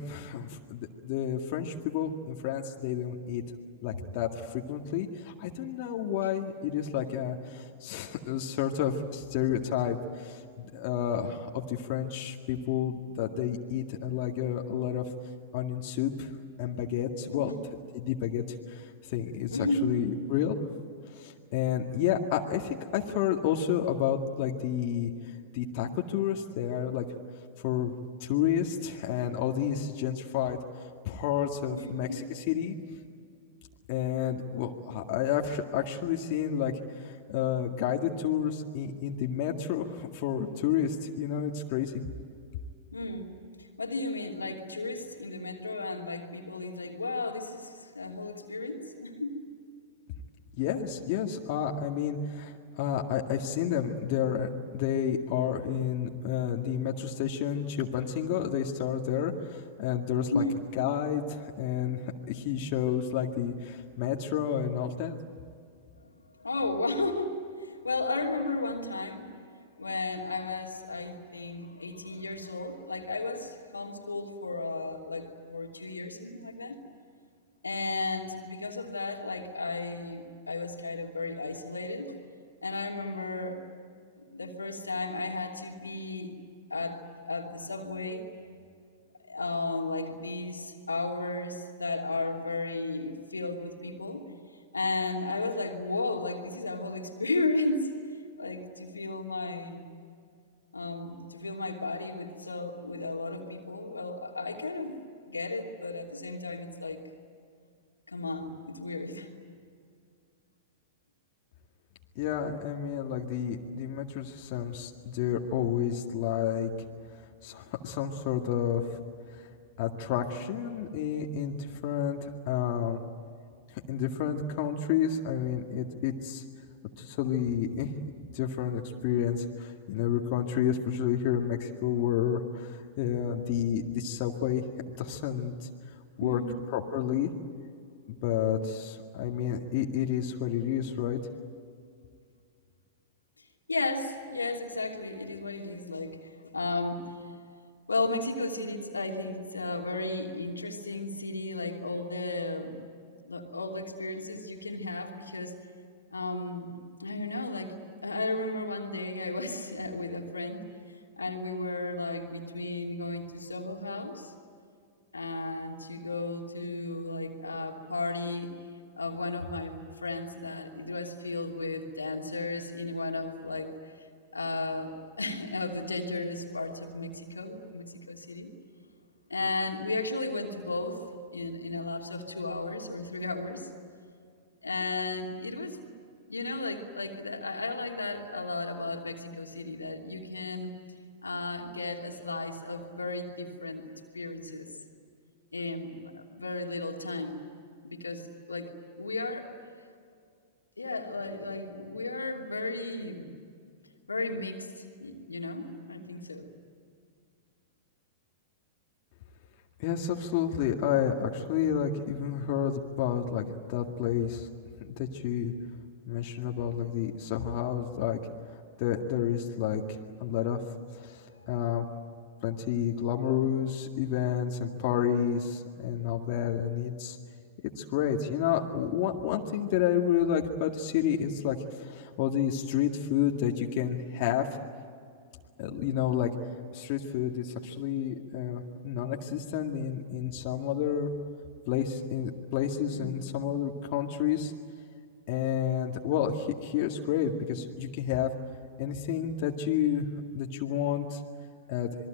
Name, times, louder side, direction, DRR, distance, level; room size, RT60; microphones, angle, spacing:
voice 1, 0.0-3.4 3.8-15.1 15.5-16.3 16.6-17.5 17.9-20.6 21.1-25.1 25.5-27.0 27.6-27.9 28.2-30.6 31.0-32.7 33.9-42.0 50.6-60.4 60.8-65.2 112.2-116.7 117.4-119.0 119.8-123.0 123.7-126.4 127.0-127.9 128.3-134.6 135.0-135.5 136.2-136.4 136.7-137.3 138.1-141.2 209.8-214.5 214.8-215.5 216.1-218.2 218.8-220.6 221.0-221.8 222.4-227.2 227.8-234.5 235.6-236.3 236.7-241.1 241.7-244.5 245.3-248.3 248.8-250.1 250.3-251.2 251.7-251.9, left 9 dB, 50° left, 1 dB, 2.0 m, -30 dB
voice 2, 19.5-19.9 31.7-32.2 42.9-43.3 43.6-49.4 60.3-60.5 66.0-66.1 66.4-69.4 69.7-76.8 77.6-82.2 82.6-83.6 84.2-86.3 86.7-88.2 89.3-94.2 94.7-98.0 98.4-99.8 100.7-105.0 105.3-107.0 108.1-109.3 136.2-136.6 143.4-147.3 147.9-152.8 153.2-155.5 156.1-157.7 158.0-160.6 161.2-164.3 165.1-168.5 169.0-173.7 174.0-174.1 174.3-178.5 179.3-183.7 184.6-185.9 186.3-190.7 191.2-193.8 194.1-194.7 195.5-197.4 197.8-198.7 199.0-199.5 200.8-203.4 204.1-206.5 221.3-221.5 242.9-243.2, left 3 dB, 90° left, 1 dB, 2.9 m, -34 dB
27.0 x 22.0 x 9.2 m, 2.3 s
hypercardioid pair, 105°, 0 cm